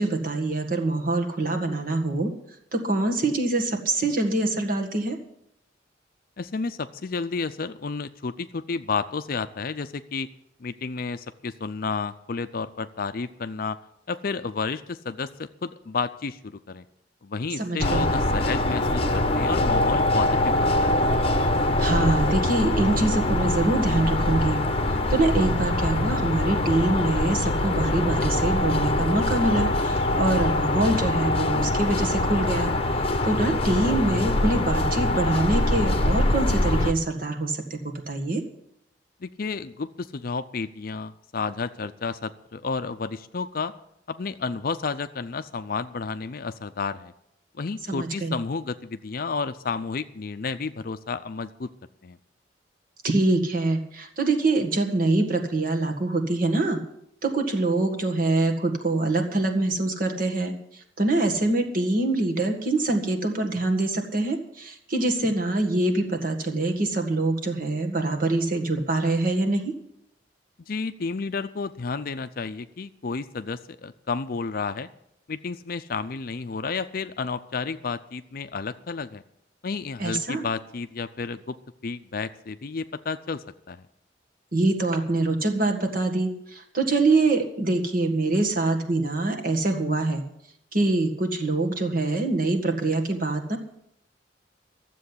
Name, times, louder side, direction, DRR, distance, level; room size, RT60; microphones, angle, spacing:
voice 1, 0.0-2.3 2.7-5.2 17.5-18.1 21.8-24.6 25.1-32.7 33.2-38.4 47.9-48.4 53.0-56.8 57.2-69.7 80.0-80.4 84.5-90.2 90.7-93.6, right 2 dB, 50° right, 4 dB, 1.8 m, -24 dB
voice 2, 6.4-10.3 10.6-13.8 14.1-16.8 17.2-21.0 39.2-43.7 44.1-47.1 47.6-51.7 52.0-52.2 70.7-74.9 75.3-79.2 79.6-81.6 81.8-83.9, left 4 dB, 50° left, 11 dB, 0.5 m, -31 dB
sound 1, 17.8-36.9, left 2 dB, 30° left, 0.9 m, -23 dB
13.0 x 7.7 x 9.8 m, 0.76 s
head